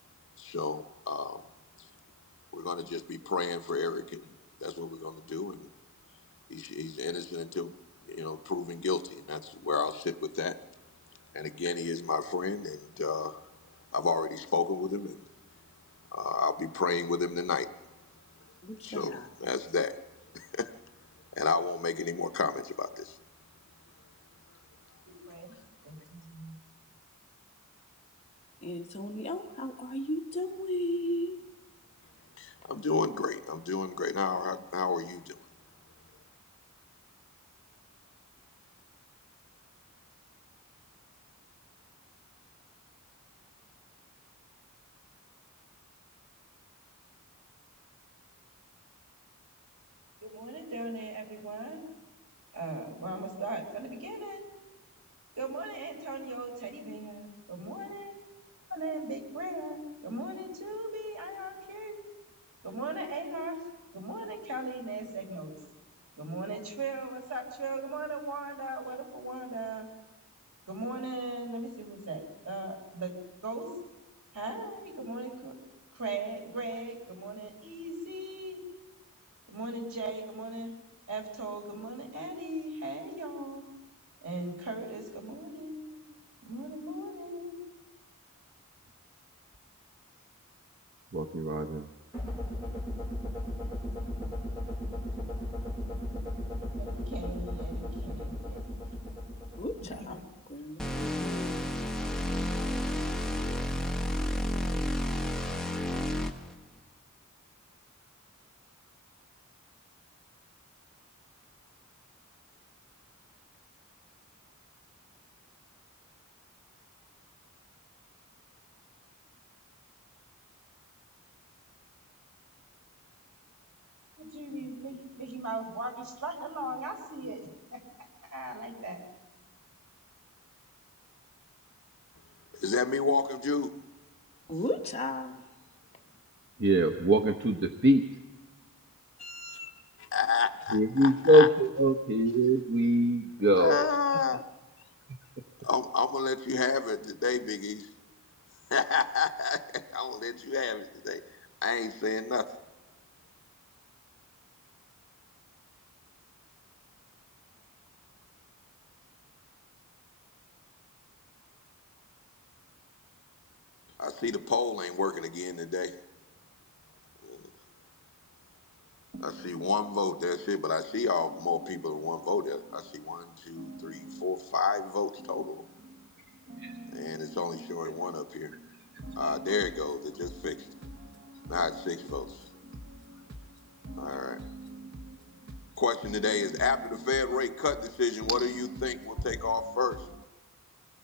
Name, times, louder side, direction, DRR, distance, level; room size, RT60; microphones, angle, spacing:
voice 1, 0.4-1.4 2.5-4.3 4.6-5.7 6.5-7.7 8.1-10.6 11.3-13.4 13.9-15.2 16.1-17.7 18.8-19.9 20.3-20.7 21.4-23.1 32.4-35.4 132.5-133.7 140.0-141.5 143.6-144.4 145.6-147.9 148.7-151.2 151.6-152.5 164.0-165.9 167.2-167.4 169.2-175.6 176.9-178.5 179.2-180.6 181.5-182.4 184.0-184.4 185.8-190.0, left 4 dB, 60° left, 9 dB, 0.8 m, -31 dB
voice 2, 18.6-19.3 28.6-31.4 99.6-100.2 100.5-101.8 134.5-135.4 139.2-139.7, left 1 dB, 30° left, 4 dB, 1.2 m, -35 dB
voice 3, 25.1-25.5 25.8-26.5 50.2-51.8 52.5-54.4 55.4-58.1 58.7-61.9 62.6-63.6 63.9-65.5 66.2-69.9 70.7-73.2 73.4-73.7 74.3-75.5 75.9-78.6 79.5-80.7 81.1-83.6 84.2-86.1 86.5-87.6 96.8-98.6 99.0-99.1 99.9-100.0 124.2-127.4 127.7-127.8 128.2-129.0, right 2 dB, 85° right, 3 dB, 4.5 m, -38 dB
voice 4, 91.1-91.9 136.6-138.0 140.7-143.9 169.1-169.2 173.6-174.2 176.5-177.4 179.0-179.3 180.8-181.1 181.4-181.6 183.8-184.9, right 1 dB, 50° right, 4 dB, 0.9 m, -25 dB
sound 1, 92.1-100.3, left 1 dB, 15° right, 7.9 m, -36 dB
sound 2, 100.8-106.6, left 1 dB, 5° left, 1.3 m, -31 dB
25.5 x 20.5 x 5.6 m, 1.2 s
head